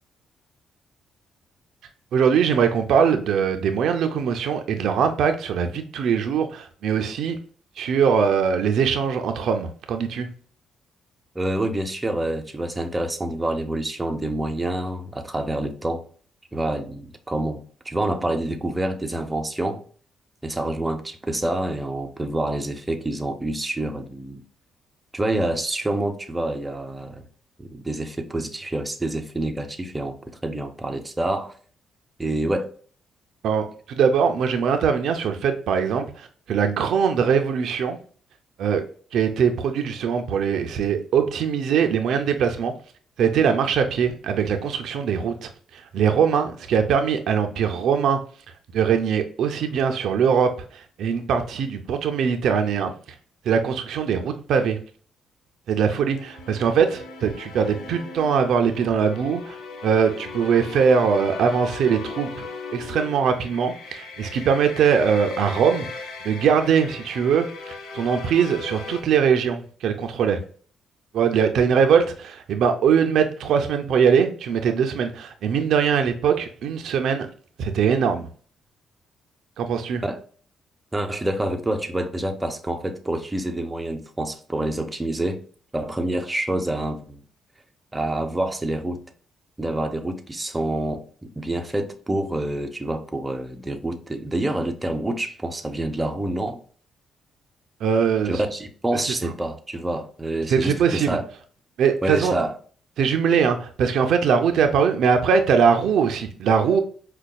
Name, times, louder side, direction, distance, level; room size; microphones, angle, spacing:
voice 1, 2.1-7.4 7.8-10.3 33.4-38.0 38.6-38.8 39.1-42.7 43.2-48.2 48.7-52.9 53.5-54.8 55.7-59.5 59.8-70.4 71.1-77.3 77.6-78.3 79.6-80.0 97.8-98.4 100.5-101.2 101.8-102.4 103.0-106.8, right 7 dB, 75° right, 0.5 m, -21 dB
voice 2, 11.3-16.0 16.5-19.8 20.4-24.4 25.1-27.3 27.6-31.5 32.2-32.7 80.0-80.2 80.9-85.4 85.7-87.2 87.9-89.0 89.6-96.6 98.3-101.2 102.0-102.5, right 1 dB, 15° right, 0.6 m, -27 dB
sound 1, 56.1-69.0, left 4 dB, 75° left, 0.7 m, -38 dB
5.1 x 2.2 x 2.2 m
cardioid pair, 90°, 0 cm